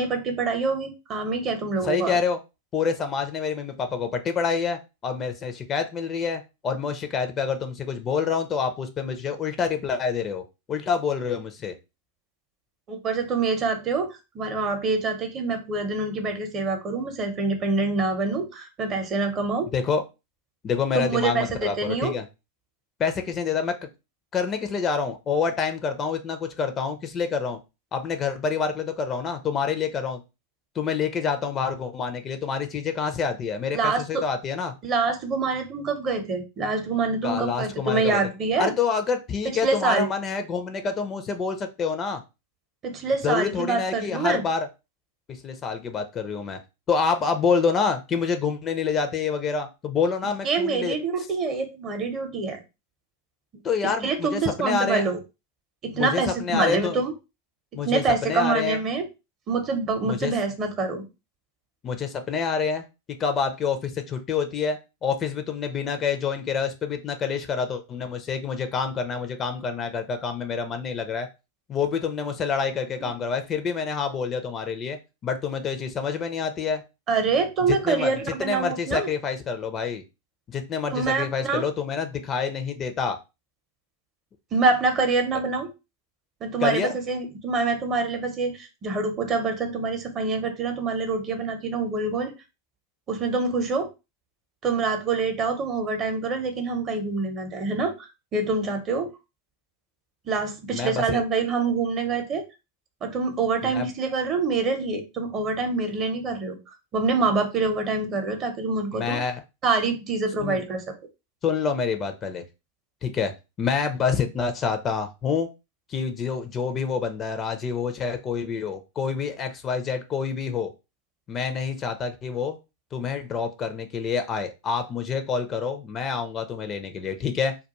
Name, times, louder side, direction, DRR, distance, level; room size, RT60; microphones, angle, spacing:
voice 1, 0.0-2.2 12.9-19.7 20.9-22.1 33.7-34.2 34.8-38.7 39.4-40.1 42.8-44.4 50.4-52.6 53.8-55.2 55.8-57.1 57.7-59.1 59.5-61.0 73.0-73.1 77.1-79.1 80.9-81.6 84.5-85.7 86.4-92.3 93.1-93.9 94.6-99.1 100.3-102.4 103.0-109.2 109.6-110.8, right 4 dB, 35° right, 6 dB, 0.7 m, -26 dB
voice 2, 1.8-2.4 2.7-11.7 19.7-20.0 20.6-22.2 23.0-23.9 24.3-27.6 27.9-30.2 30.7-34.7 37.2-38.2 38.6-42.2 43.2-44.7 45.3-46.6 46.9-51.0 53.6-55.1 56.0-57.0 57.7-58.8 60.0-60.3 61.8-62.8 63.2-71.3 71.7-76.8 77.7-80.0 80.5-83.2 86.6-87.0 100.7-101.2 103.6-103.9 108.9-109.4 110.4-110.6 111.4-112.4 113.0-113.3 113.6-115.5 115.9-120.7 121.3-122.6 122.9-127.6, left 5 dB, 30° left, 8 dB, 0.4 m, -27 dB
2.3 x 2.2 x 2.9 m, 0.27 s
hypercardioid pair, 95°, 0 cm